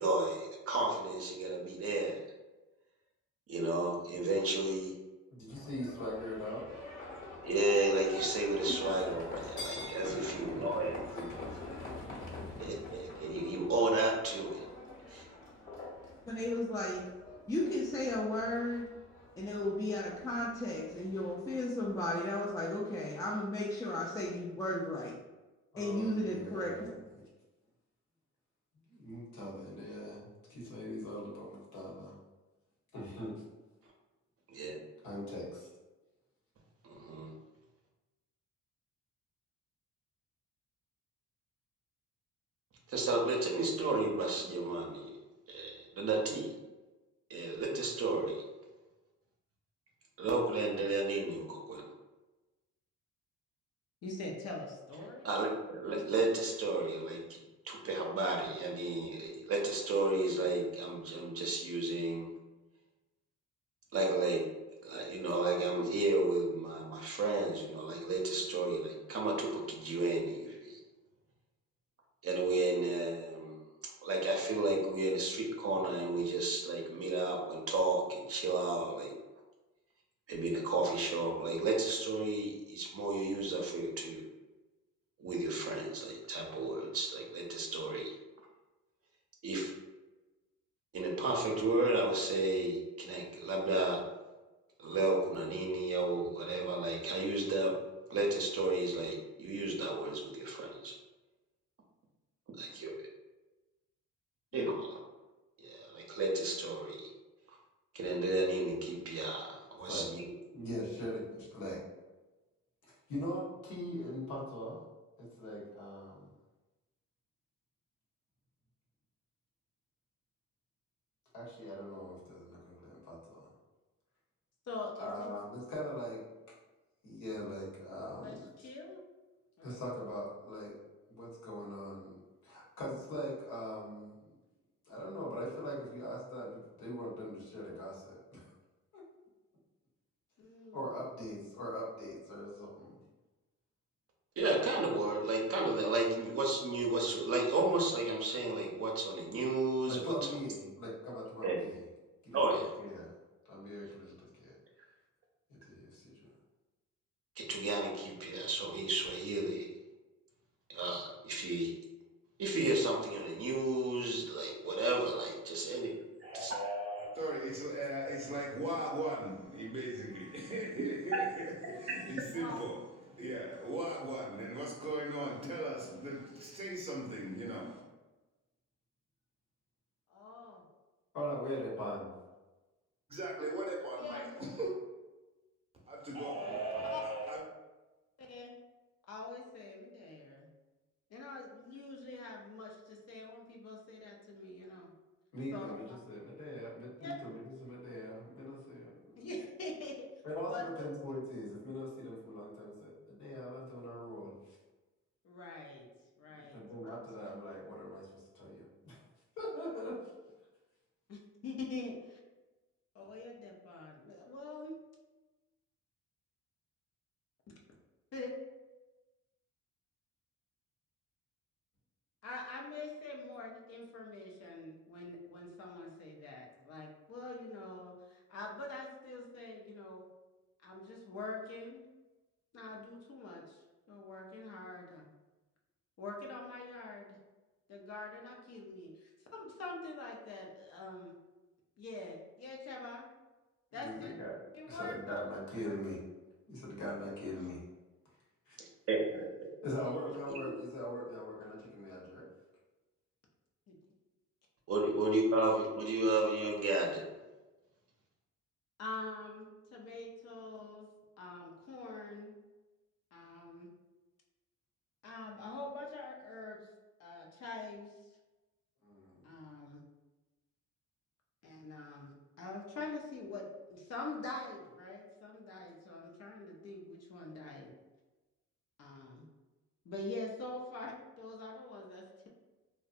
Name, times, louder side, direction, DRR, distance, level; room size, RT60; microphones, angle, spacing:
voice 1, 0.0-2.2 3.5-4.9 7.4-11.3 12.6-14.6 15.1-15.2 34.5-34.8 36.8-37.3 42.9-45.2 45.5-46.5 47.3-48.4 50.2-51.9 55.2-57.4 57.6-62.3 63.9-64.4 64.8-70.8 72.2-73.6 74.0-79.1 80.3-84.3 85.2-88.1 89.4-89.7 90.9-94.0 94.8-97.7 98.1-100.9 102.6-103.0 104.5-104.9 105.6-107.1 107.9-110.2 144.4-150.1 151.4-151.6 152.3-152.7 157.4-159.7 160.7-161.7 162.4-165.9 166.3-166.5 248.6-249.5 254.7-257.1, right 2 dB, 50° right, 0 dB, 0.6 m, -33 dB
voice 2, 5.3-6.7 10.1-11.7 25.7-27.2 28.9-32.2 32.9-33.3 35.0-35.7 109.8-110.1 110.5-111.8 113.1-114.8 115.2-116.3 121.3-123.5 125.0-126.2 127.0-128.5 129.6-130.7 131.1-132.1 132.4-134.3 134.9-138.5 138.9-139.0 140.7-143.0 149.9-151.8 152.2-152.4 152.8-153.1 153.5-154.5 155.5-156.3 175.4-175.9 181.1-182.1 186.4-186.9 195.3-199.3 200.2-204.4 206.3-209.0 209.4-209.9 243.7-244.4 244.7-246.0 246.5-247.6 248.5-248.6 249.6-252.3 268.8-269.2, equal, 75° left, -5 dB, 1.1 m, -42 dB
Livestock farm animals working animals, 5.5-22.0, left 2 dB, 40° left, 1.1 m, -46 dB
voice 3, 16.3-17.0 17.5-18.9 19.4-25.1 25.8-26.9, left 1 dB, 10° left, -3 dB, 0.4 m, -35 dB
voice 4, 54.0-55.3 55.9-56.2 104.5-104.7 124.7-125.3 128.2-129.0 129.6-129.7 140.4-141.0 172.3-172.6 180.1-180.6 184.0-184.6 186.9-187.0 188.2-188.5 189.1-190.5 191.1-194.9 195.5-195.8 197.0-197.1 199.2-200.1 200.5-200.9 205.2-205.9 206.2-206.6 211.1-212.2 212.9-214.8 218.1-218.3 222.2-230.1 230.6-231.8 232.5-235.1 236.0-237.2 237.7-241.2 241.8-243.0 243.7-244.1 244.5-245.3 245.6-245.8 249.8-249.9 253.7-253.8 258.8-260.9 261.2-262.3 263.1-263.7 265.0-266.7 267.0-267.9 269.2-269.8 271.4-277.7 278.8-279.2 279.8-282.3, left 3 dB, 55° left, 0 dB, 0.6 m, -45 dB
voice 5, 166.2-172.8 173.0-177.8 183.1-184.7 185.9-187.4, right 1 dB, 20° right, -3 dB, 0.8 m, -39 dB
2.6 x 2.1 x 2.5 m, 1.1 s
cardioid pair, 90°, 30 cm